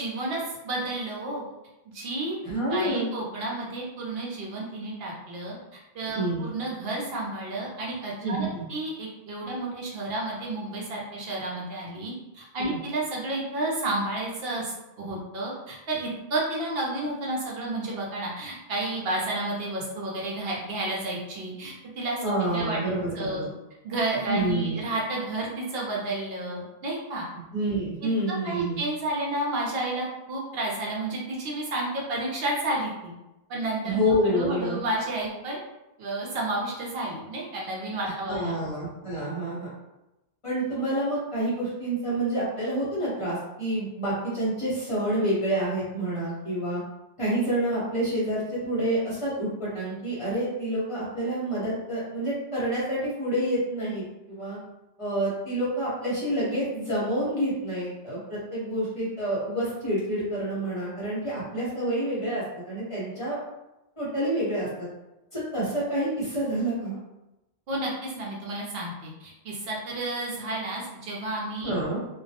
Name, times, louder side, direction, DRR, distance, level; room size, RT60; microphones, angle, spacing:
voice 1, 0.0-1.4 1.9-2.4 2.7-22.2 22.5-22.8 23.1-23.4 23.8-27.3 28.3-33.1 33.5-35.6 36.0-38.5 67.7-72.0, right 2 dB, 65° right, -3 dB, 0.8 m, -31 dB
voice 2, 2.4-3.1 6.1-6.4 8.2-8.6 12.6-12.8 22.2-23.5 24.3-24.8 27.5-28.8 33.8-34.8 38.0-39.7 40.4-46.8 47.2-54.6 55.0-63.4 64.0-64.7 65.3-67.0 71.6-72.0, right 1 dB, 35° left, -9 dB, 0.8 m, -28 dB
2.2 x 2.0 x 2.7 m, 0.96 s
omnidirectional pair, 1.1 m